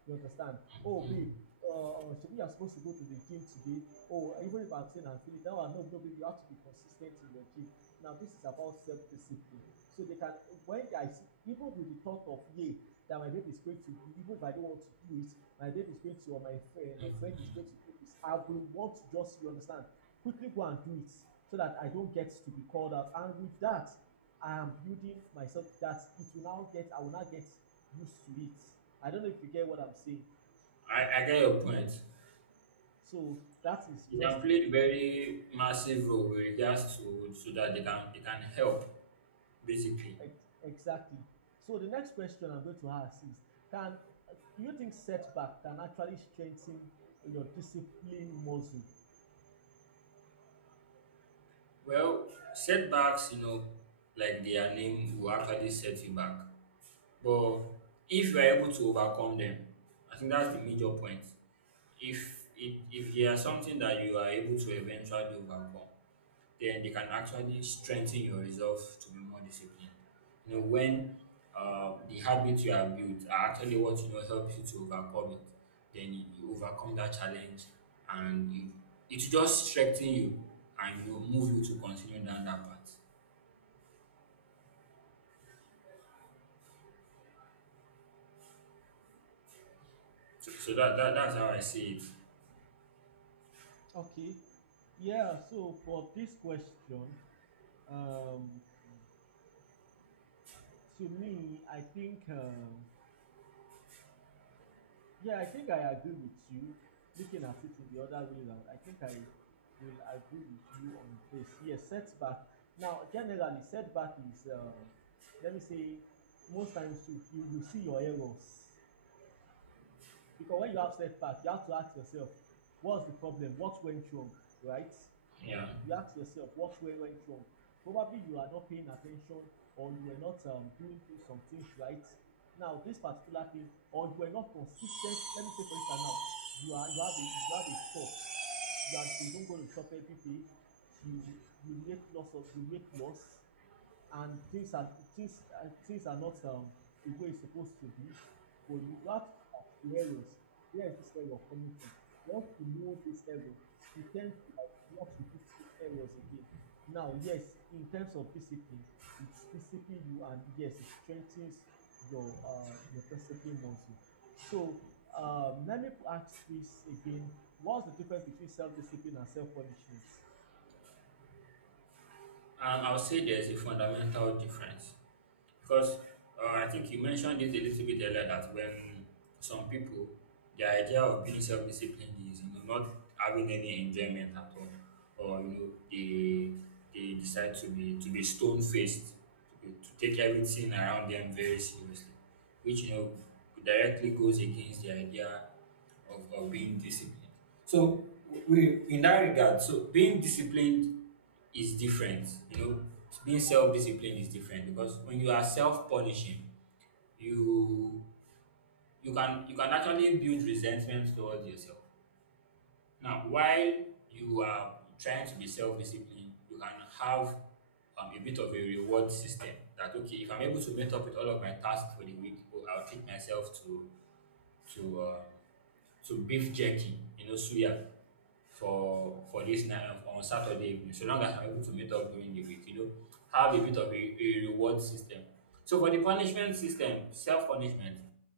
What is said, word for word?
You understand? Oh, babe, uh, uh, should we are supposed to go to the gym today? Oh, even if I'm saying I'm feeling that one, no, no, babe, you have to be consistent in your gym. Now, this is about self-discipline. So they can, when guys, even with the thought of, yeah, that my baby is going to do, even if I don't want to do it, my baby is going to, or my friend, my friend is going to do this, I will want to just, you understand, quickly go and do it so that I don't get to be called out. And with that, I am building myself that it will now get, I will now get used to it. I don't know if you get what I'm saying. I, I get your point. So that is It has just it. played very massive role with regards to so that they can they can help basically. Ex- Exactly. So the next question I'm going to ask is: Can do you think setback can actually strengthen your discipline muscle? Well, setbacks, you know, like their name will actually set you back. But if you are able to overcome them, I think that's the major point. If it if they are something that you are able to eventually overcome, then they can actually strengthen your resolve to be more disciplined. You know, when uh, the habits you have built are actually what you know helps you to overcome it, then you, you overcome that challenge and you, it will just strengthen you and you know, move you to continue down that path. So, so that, that that's how I see it. Okay. Yeah. So for this question, um, to me, I think. Um, Yeah, I think I agree with you. Looking at it in the other way around, I think I will agree with you on this. Yes, setback. Now, generally, setback is, uh, let me say, most times you, you you see your errors because when you have setback, you have to ask yourself, what's the problem? What went wrong? Right? Yeah. You ask yourself what went went wrong. Probably you are not paying attention or you were not um, doing things- some things right. Now, this particular thing, or you were not consistent. Let me say, for instance, now you are you have a you have a shop. You are you don't go to shop every day. You you make loss of you make loss, and things are things uh, things are not um, the way it's supposed to be. But you have to ask the errors. Where is this error coming from? Once you know this error, you tend to like not repeat these errors again. Now, yes, in terms of discipline, it's discipline you and yes, it strengthens your uh, your discipline muscle. So um, let me ask this again: What's the difference between self-discipline and self-punishment? Um, I'll say there's a fundamental difference because uh, I think you mentioned it a little bit earlier that when some people, the idea of being self-disciplined is you know not having any enjoyment at all, or you know they they decide to be to be stone-faced, to, be, to take everything around them very seriously, which you know directly goes against the idea of, of being disciplined. So we in that regard, so being disciplined is different. You know, being self-disciplined is different because when you are self-punishing, you you can you can actually build resentment towards yourself. Now, while you are trying to be self-disciplined, you can have um, a bit of a reward system that okay, if I'm able to meet up with all of my tasks for the week, oh, I'll treat myself to to uh, to beef jerky, you know, suya for for this night of- on Saturday evening. So long as I'm able to meet up during the week, you know, have a bit of a, a reward system. So for the punishment system, self punishment,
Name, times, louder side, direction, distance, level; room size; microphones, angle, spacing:
voice 1, 0.1-1.3 1.6-3.8 4.1-7.7 8.0-9.6 9.9-12.8 13.1-15.3 15.6-19.9 20.2-21.2 21.5-23.9 24.4-27.6 27.9-28.7 29.0-30.2 33.0-34.3 40.2-40.3 40.6-41.2 41.6-43.4 43.7-44.0 44.3-46.9 47.2-48.9 93.9-94.4 95.0-97.2 97.9-99.0 100.5-100.6 100.9-102.9 105.2-106.8 107.2-109.3 109.8-112.4 112.8-114.9 115.4-116.0 116.4-118.7 120.4-122.3 122.8-125.1 125.8-127.5 127.9-129.5 129.8-132.1 132.6-136.2 136.6-138.1 138.9-140.4 141.0-143.4 144.1-146.7 147.0-148.1 148.7-149.2 149.5-150.2 150.7-151.9 152.3-153.6 154.0-155.1 155.8-156.5 156.9-158.8 159.2-161.6 162.0-164.0 164.4-164.8 165.1-170.2, right 10 dB, 55° right, 0.4 m, -42 dB
voice 2, 0.7-1.2 17.0-17.6 30.9-32.0 34.1-38.9 39.6-40.2 51.8-53.7 54.2-56.5 57.2-57.7 58.1-59.7 60.1-61.2 62.0-62.3 62.6-65.9 66.6-69.9 70.5-71.1 71.5-75.4 75.9-77.6 78.1-78.7 79.1-80.4 80.8-82.8 85.9-86.0 90.4-92.1 125.4-125.8 151.8-151.9 159.0-159.1 159.4-159.6 164.4-164.6 172.1-174.9 175.7-176.1 176.4-179.0 179.4-180.1 180.6-182.9 183.2-184.8 185.2-186.6 186.9-189.0 189.6-192.0 192.6-193.3 193.6-195.4 196.1-197.1 197.7-200.9 201.5-202.8 203.2-206.5 207.2-208.0 209.0-211.7 213.0-213.8 214.1-217.4 218.0-223.9 224.8-225.2 226.1-227.8 228.6-232.9 233.3-235.3 235.7-238.1, right 6 dB, 75° right, 1.0 m, -33 dB
sound 1, 134.8-139.5, right 4 dB, 10° right, 0.6 m, -41 dB
10.5 x 4.1 x 2.3 m
hypercardioid pair, 140°, 6 cm